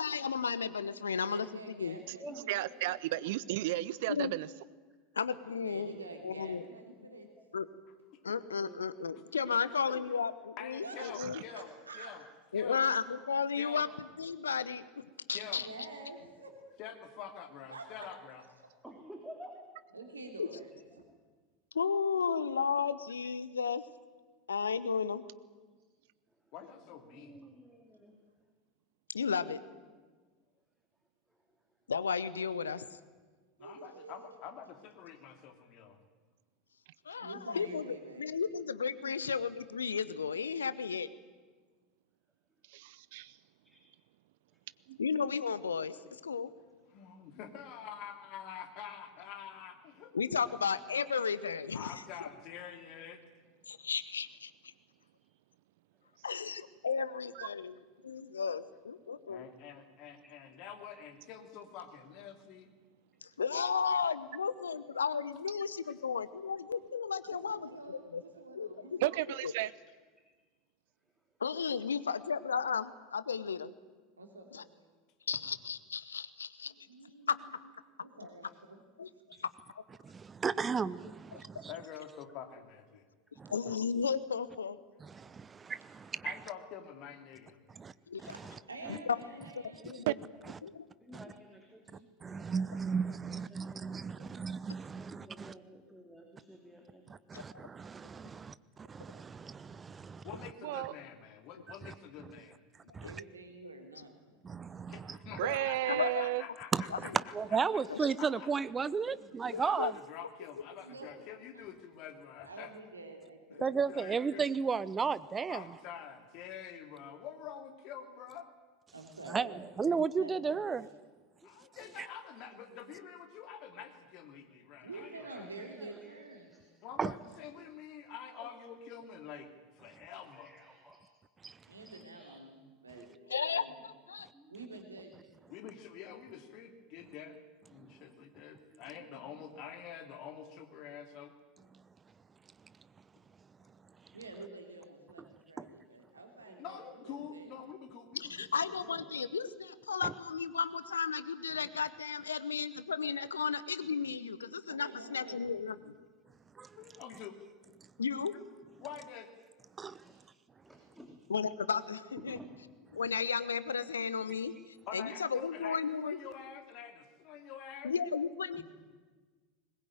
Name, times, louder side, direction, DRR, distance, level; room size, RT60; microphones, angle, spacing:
voice 1, 0.0-2.0 4.1-4.3 5.1-6.0 6.2-6.6 7.5-7.7 8.2-11.4 12.5-15.0 15.3-15.7 20.4-20.5 21.7-23.8 24.5-25.2 29.1-29.6 31.9-32.9 37.0-41.1 45.0-46.5 50.1-52.3 53.7-54.5 56.2-57.8 58.0-59.5 63.2-68.2 68.5-69.1 69.4-69.5 71.4-73.7 74.5-74.6 75.3-76.7 77.3-77.4 79.0-79.5 83.5-84.8 88.1-88.3 88.9-90.0 90.6-90.9 97.3-97.6 102.9-103.1 105.9-106.3 106.9-107.0 107.9-108.0 109.5-109.9 133.3-134.3 148.2-155.8 158.0-158.3 161.3-162.4 162.9-166.2 167.8-168.6, left 6 dB, 75° left, 16 dB, 0.9 m, -34 dB
voice 2, 1.1-2.7 5.6-7.3 10.8-11.1 11.5-12.1 15.6-16.5 17.7-17.9 19.9-21.0 33.6-34.3 37.2-38.2 67.3-69.0 74.2-74.8 76.6-77.5 78.0-79.1 88.3-88.4 88.7-90.0 103.0-104.4 110.8-111.1 111.5-111.6 112.4-114.2 118.9-119.7 120.2-120.8 124.8-126.6 131.7-133.1 133.5-133.8 134.5-135.2 138.9-139.3 144.1-147.5 148.5-149.1 154.7-155.5, right 3 dB, 80° right, 4 dB, 3.1 m, -48 dB
voice 3, 2.5-4.5 11.2-11.3 42.7-43.3 44.9-45.0 57.4-57.5 69.0-69.7 90.1-90.2 100.6-100.9 105.4-106.4, right 16 dB, 55° right, 19 dB, 0.7 m, -33 dB
voice 4, 8.5-8.8 18.8-19.6 20.5-20.6 21.1-21.2 26.8-28.1 39.0-39.1 43.2-43.3 43.6-43.8 54.7-54.8 60.9-61.0 70.2-70.3 88.8-89.4 89.8-90.2 91.0-94.5 95.0-97.0 109.1-109.3 121.4-121.5 121.8-121.9 124.9-126.6 128.3-128.5 130.3-131.1 131.8-132.3 133.0-133.6 134.3-134.5 137.8-138.2 138.5-138.8 146.4-146.6 160.0-160.2 160.6-161.2 162.2-162.6 168.5-168.6, equal, ahead, 1 dB, 3.2 m, -53 dB
voice 5, 10.6-11.7 11.9-12.2 12.5-12.8 13.6-13.9 15.3-15.6 16.8-18.4 26.5-27.4 33.6-36.0 46.9-50.1 51.7-53.2 59.3-62.7 65.8-65.9 81.7-83.0 86.2-87.6 100.2-102.6 104.9-107.1 107.5-108.5 109.4-112.7 113.5-114.4 115.5-118.5 121.4-125.4 126.8-129.5 129.7-130.5 135.5-137.4 137.7-141.3 146.6-148.5 156.8-157.4 158.8-159.3 164.9-167.9, left 8 dB, 45° left, 6 dB, 3.0 m, -47 dB
voice 6, 80.0-81.7 83.4-83.5 85.0-86.4 87.8-87.9 88.2-88.3 91.1-91.2 92.2-95.5 97.1-100.2 101.8-101.9 102.9-103.2 104.4-105.2 106.7-110.0 113.6-115.6 119.3-120.9 122.0-122.1 127.0-127.1 131.4-131.6 145.6-145.7 150.0-150.1 156.6-156.7 159.8-160.0, right 5 dB, 20° right, 17 dB, 0.9 m, -34 dB
21.0 x 20.0 x 9.2 m, 1.4 s
figure-of-eight pair, 80°, 0 cm